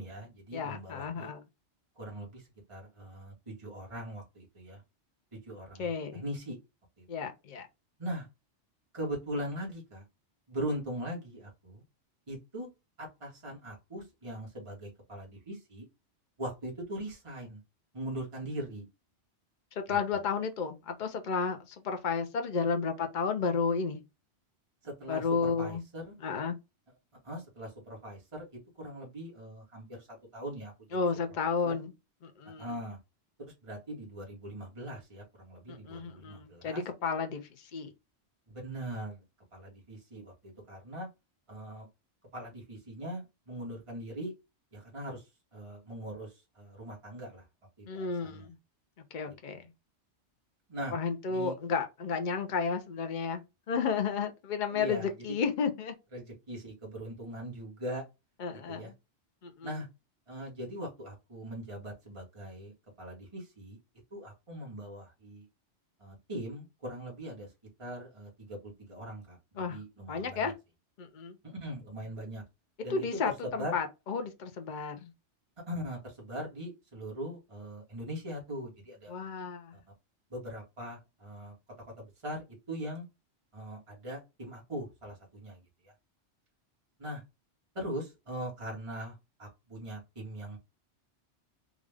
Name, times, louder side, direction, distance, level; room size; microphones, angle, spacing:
voice 1, 0.0-1.3 1.9-4.8 5.3-6.6 7.0-7.1 8.0-8.3 8.9-10.0 10.5-11.8 12.3-12.7 13.0-15.8 16.4-17.6 17.9-18.8 19.9-20.2 24.8-26.1 27.2-30.7 31.4-31.7 32.6-33.0 33.6-36.8 38.5-39.2 39.5-41.1 41.5-41.9 42.3-44.3 44.7-47.4 47.8-48.5 49.5-49.6 50.7-50.9 51.3-51.5 54.7-55.1 56.1-58.0 58.5-58.9 59.6-59.9 60.3-62.7 63.0-63.8 64.1-65.4 66.0-67.5 67.8-70.5 71.4-72.4 72.8-73.7 75.7-79.2 79.7-79.8 80.3-81.5 82.0-83.0 83.5-85.9 87.0-87.2 87.7-90.6, equal, 25° right, 1.6 m, -41 dB
voice 2, 0.5-1.4 5.8-6.2 7.1-7.7 19.8-24.0 25.1-25.8 26.2-26.6 30.9-31.9 32.2-32.7 35.7-37.9 47.9-48.6 49.1-49.7 50.9-53.4 53.7-55.9 58.4-58.9 59.4-59.7 69.6-69.8 70.1-70.6 71.0-71.4 72.9-75.1 79.1-79.7, left 5 dB, 45° left, 0.8 m, -32 dB
3.6 x 2.6 x 3.3 m
omnidirectional pair, 1.2 m